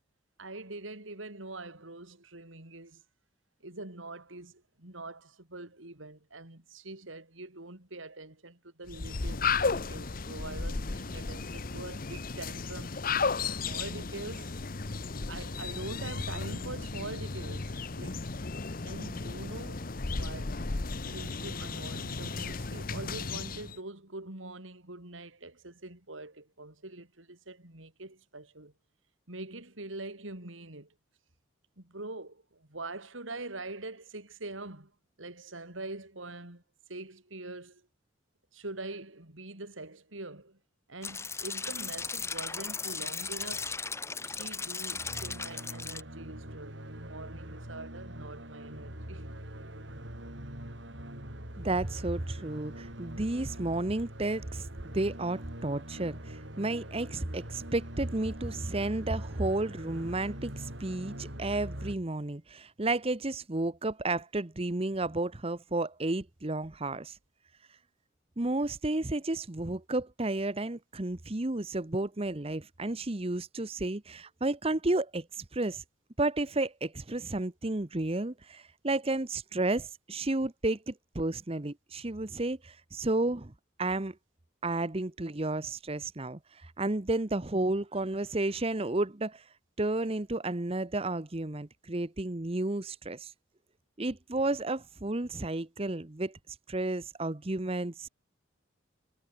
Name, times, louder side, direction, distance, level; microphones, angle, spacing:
voice 1, 0.4-3.0 3.6-12.9 13.5-14.6 15.1-18.2 18.8-20.5 21.0-28.7 29.3-30.9 31.8-34.9 35.2-36.6 36.9-37.8 38.5-40.6 40.9-43.7 44.2-49.3, right 2 dB, 85° right, 4.1 m, -44 dB
sound 1, 8.9-23.8, left 4 dB, 45° left, 1.0 m, -34 dB
sound 2, 41.0-46.0, left 4 dB, 15° left, 0.9 m, -37 dB
sound 3, 45.0-62.0, right 1 dB, 65° right, 6.9 m, -43 dB
voice 2, 51.6-67.2 68.4-75.8 76.2-83.5 83.8-84.1 84.6-89.5 89.8-93.3 94.0-98.1, right 2 dB, 30° right, 1.0 m, -32 dB
head